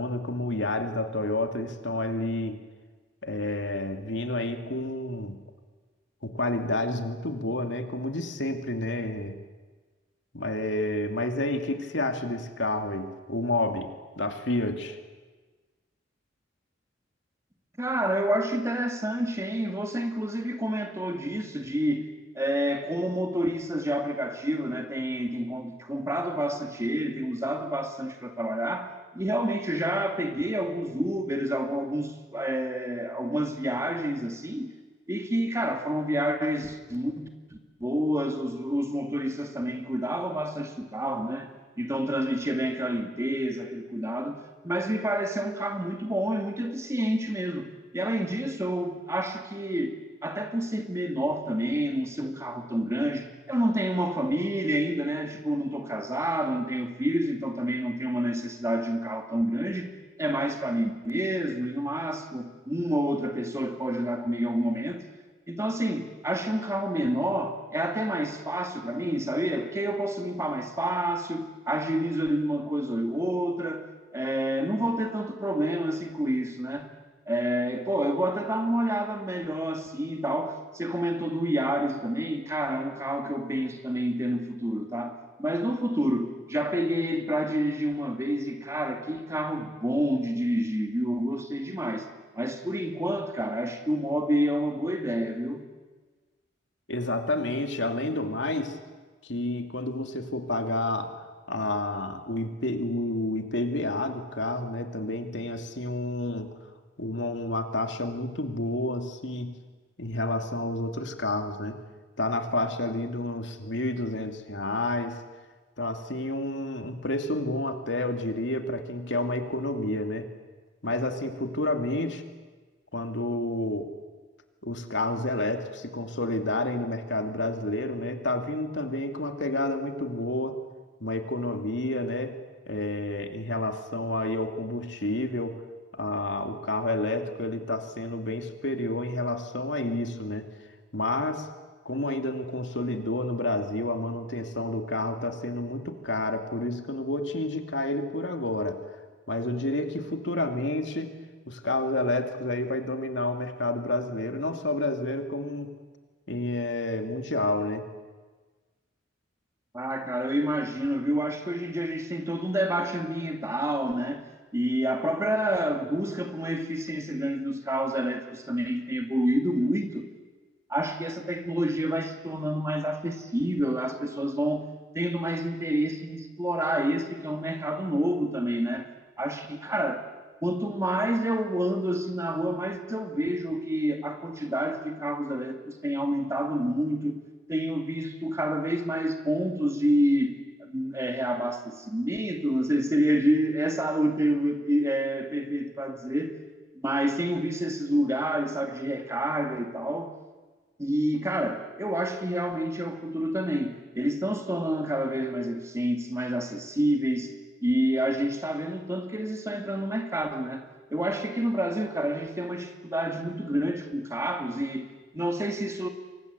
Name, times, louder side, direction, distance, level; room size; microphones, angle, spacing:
voice 1, 0.0-2.6 3.2-5.4 6.2-9.4 10.3-15.0 96.9-98.8 99.2-101.1 101.5-106.6 107.0-109.6 110.0-111.8 112.2-115.2 115.8-120.3 120.8-122.2 122.9-123.9 124.6-130.6 131.0-132.3 132.7-135.6 135.9-140.5 140.9-141.5 141.8-148.8 149.3-151.1 151.5-155.8 156.3-157.9, left 2 dB, 75° left, 2.7 m, -29 dB
voice 2, 17.8-22.1 22.4-34.7 35.1-59.9 60.2-65.0 65.5-73.9 74.1-76.9 77.3-92.1 92.3-95.7 159.7-164.2 164.5-170.1 170.7-174.6 174.9-178.9 179.2-180.1 180.4-187.2 187.5-196.4 196.8-200.1 200.8-207.3 207.6-215.9, equal, 15° right, 2.3 m, -28 dB
29.0 x 24.0 x 8.3 m
head